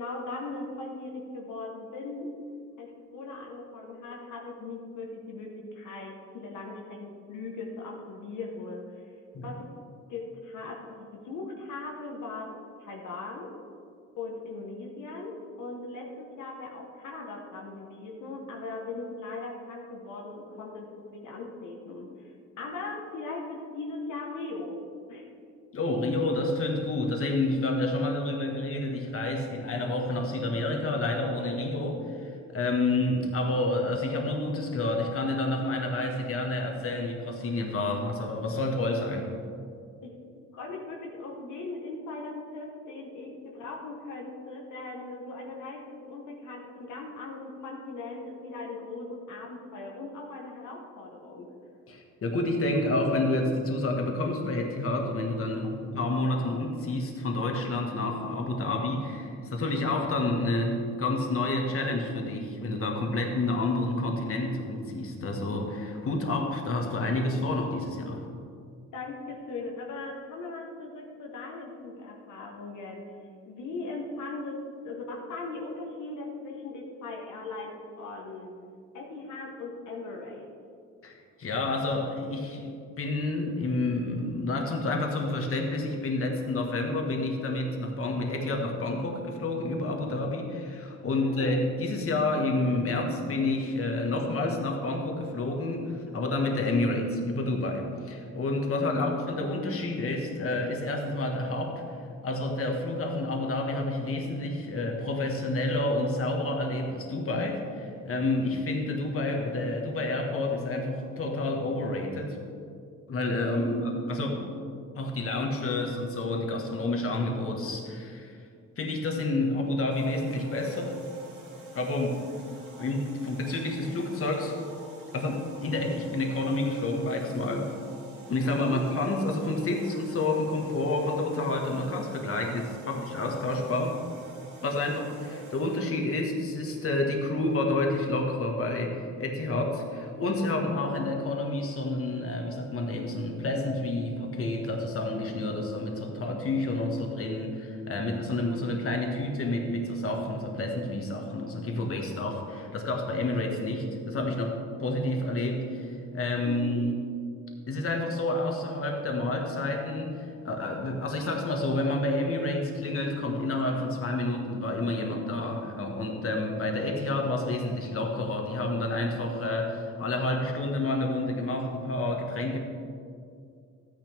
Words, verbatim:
Genau dann volljährig geworden bin, als Corona angefangen hat, hatte ich nicht wirklich die Möglichkeit, viele Langstreckenflüge zu absolvieren. Was ich getan, was ich besucht habe, war Taiwan und Indonesien. Und letztes Jahr wäre auch Kanada dran gewesen, aber da bin ich leider krank geworden und konnte den Flug nicht antreten. Aber vielleicht wird es dieses Jahr Rio. Oh, Rio, das tönt gut. Also eben, wir haben ja schon mal darüber geredet, ich reise in einer Woche nach Südamerika, leider ohne Rio. Ähm, aber also ich habe nur Gutes gehört. Ich kann dir dann nach meiner Reise gerne erzählen, wie Brasilien war. Also was soll toll sein? Ich freue mich wirklich auf jeden Insider-Tipp, den ich gebrauchen könnte, denn so eine Reise ins Unbekannte zu einem ganz anderen Kontinent ist wieder ein großes Abenteuer und auch eine Herausforderung. Ja gut, ich denke auch, wenn du jetzt die Zusage bekommst bei Etihad und wenn du dann ein paar Monate umziehst von Deutschland nach Abu Dhabi, ist natürlich auch dann eine ganz neue Challenge für dich, wenn du da komplett in einen anderen Kontinent umziehst. Also Hut ab, da hast du einiges vor noch dieses Jahr. Dankeschön. Aber kommen wir mal zurück zu deinen Flugerfahrungen. Wie empfandest, also was waren die Unterschiede zwischen den zwei Airlines von Etihad und Emirates? Ja, also ich bin im, na, zum, einfach zum Verständnis, ich bin letzten November bin ich damit nach Bang, mit Etihad nach Bangkok geflogen über Abu Dhabi und äh, dieses Jahr im März bin ich äh, nochmals nach Bangkok geflogen, aber dann mit der Emirates über Dubai. Und was halt auch schon der Unterschied ist, äh, ist erstens mal der Hub. Also der Flughafen Abu Dhabi habe ich wesentlich äh, professioneller und sauberer erlebt als Dubai. Ähm, ich finde, der Dubai, der Dubai Airport ist einfach total overrated. Weil, ähm, also auch die Lounges und so, die gastronomische Angebote, finde ich das in Abu Dhabi wesentlich besser. Aber in, bezüglich des Flugzeugs, also in der, ich bin Economy geflogen beides Mal. Und ich sage mal, man kann es, also vom Sitz und so, vom Komfort, von der Unterhaltung, man kann es vergleichen, es ist praktisch austauschbar. Was einfach der Unterschied ist, es ist, äh, die Crew war deutlich lockerer bei Etihad. Und sie haben auch in der Economy so ein, äh, wie sagt man dem, so ein Pleasantry-Paket da zusammengeschnürt, also mit so Tüchern und so drin, äh, mit so, einem, so eine kleine Tüte mit, mit so Sachen, so Pleasantry-Sachen, so Giveaway-Stuff. Das gab es bei Emirates nicht, das habe ich noch positiv erlebt. Ähm, es ist einfach so, außerhalb der Mahlzeiten, also ich sag's mal so, wenn man bei Emirates klingelt, kommt innerhalb von zwei Minuten war immer jemand da. Und ähm, bei der Etihad war es wesentlich lockerer. Die haben dann einfach äh, alle halbe Stunde mal eine Runde gemacht, ein paar Getränke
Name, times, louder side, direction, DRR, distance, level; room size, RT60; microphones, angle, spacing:
voice 1, 0.0-2.3 2.8-9.0 9.4-9.7 10.1-12.5 12.8-13.5 14.2-24.8 25.1-25.3 40.0-40.2 40.5-51.5 64.2-64.4 68.9-73.0 73.5-78.5 78.9-80.5 91.2-91.6 98.7-99.1 113.6-114.0 128.4-128.8 156.4-156.8, left 3 dB, 75° left, -1 dB, 1.4 m, -39 dB
voice 2, 25.7-39.3 51.9-68.2 81.0-101.8 102.2-112.4 113.1-114.4 114.9-118.4 118.8-120.9 121.7-122.2 122.8-124.5 125.1-127.7 128.3-134.0 134.6-156.9 157.7-172.6, left 2 dB, 45° left, 1 dB, 1.6 m, -29 dB
sound 1, 119.9-137.6, right 1 dB, 90° right, 2.5 m, -49 dB
13.0 x 9.6 x 3.5 m, 2.4 s
cardioid pair, 90°, 30 cm